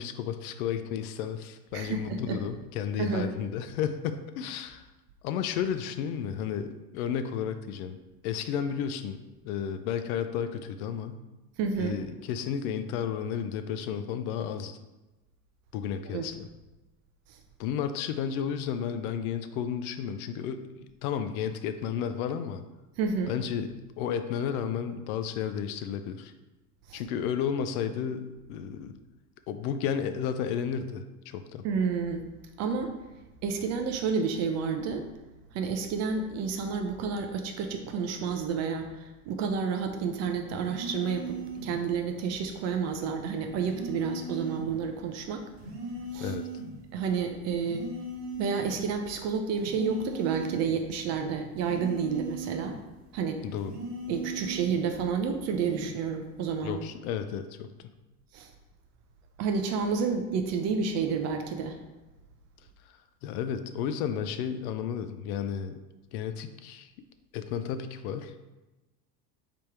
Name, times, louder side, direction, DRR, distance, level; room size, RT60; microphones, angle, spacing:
voice 1, 0.0-4.8 5.2-8.0 8.2-11.2 11.8-14.8 15.7-16.5 17.6-22.6 23.3-26.3 26.9-28.2 28.5-28.9 29.5-31.7 46.2-46.5 53.4-53.7 56.6-57.9 63.2-65.8 66.1-66.9 67.3-68.3, left 8 dB, 65° left, 9 dB, 0.5 m, -32 dB
voice 2, 1.7-2.4 3.0-3.3 11.6-12.0 16.1-16.3 17.3-17.4 23.0-23.3 26.9-27.0 31.6-32.3 32.6-32.9 33.4-35.1 35.5-45.5 46.1-46.3 46.9-47.9 48.4-52.8 53.1-53.4 54.1-56.8 58.3-58.5 59.4-61.8, right 5 dB, 35° right, 5 dB, 0.4 m, -30 dB
sound 1, 40.6-41.8 43.6-44.8 45.6-46.8 47.6-48.8 49.6-50.8 51.6-52.8 53.6-54.8 55.6-55.9, right 2 dB, 55° right, 1.4 m, -38 dB
3.4 x 2.9 x 4.6 m, 1.1 s
hypercardioid pair, 100°, 48 cm